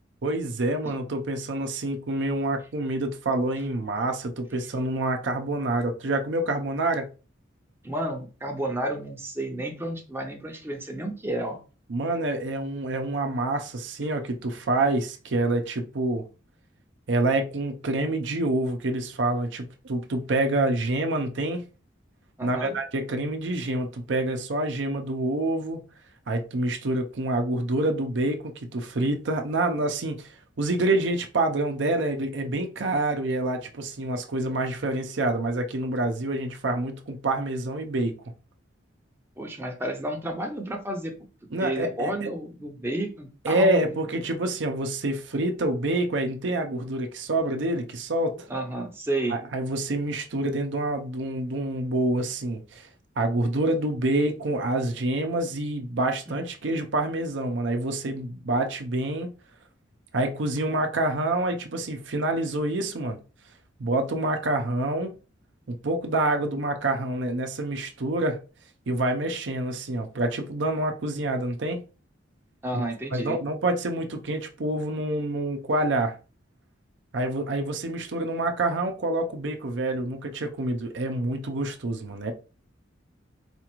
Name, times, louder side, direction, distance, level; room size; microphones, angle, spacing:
voice 1, 0.2-7.1 11.9-16.2 17.1-21.6 22.4-25.8 26.3-30.3 30.6-38.1 41.5-42.3 43.4-48.5 49.3-52.9 53.2-59.3 60.1-63.2 63.8-65.1 65.7-68.4 68.9-71.8 72.7-72.8 73.1-76.2 77.1-82.3, right 2 dB, 70° right, 0.6 m, -27 dB
voice 2, 7.8-11.6 22.4-22.7 39.4-41.1 41.6-44.0 48.5-49.4 56.3-56.4 72.6-73.4, right 1 dB, 10° right, 0.6 m, -31 dB
4.2 x 2.4 x 3.0 m
head